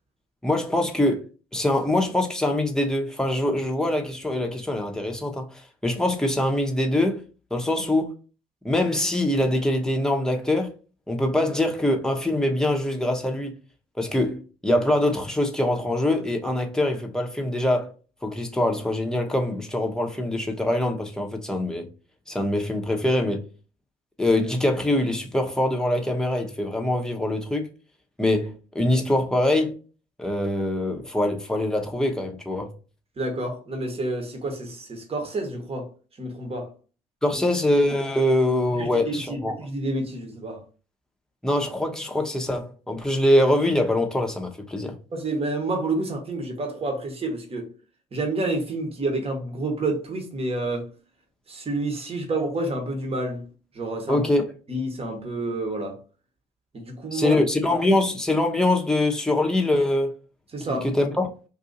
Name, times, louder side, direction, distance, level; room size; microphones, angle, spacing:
voice 1, 0.4-1.2 1.5-7.2 7.5-8.1 8.6-10.7 11.1-13.5 14.0-17.9 18.2-21.9 22.3-23.5 24.2-27.7 28.2-29.8 30.2-32.7 37.2-39.5 41.4-44.9 54.1-54.4 57.1-60.1 60.7-61.2, left 1 dB, 5° left, 0.9 m, -23 dB
voice 2, 33.2-35.9 36.2-36.7 38.8-40.6 45.1-47.7 48.1-50.9 51.5-53.5 53.7-54.3 54.7-56.0 56.7-57.4 60.5-60.9, right 2 dB, 35° right, 1.2 m, -29 dB
2.7 x 2.6 x 3.9 m
hypercardioid pair, 55°, 18 cm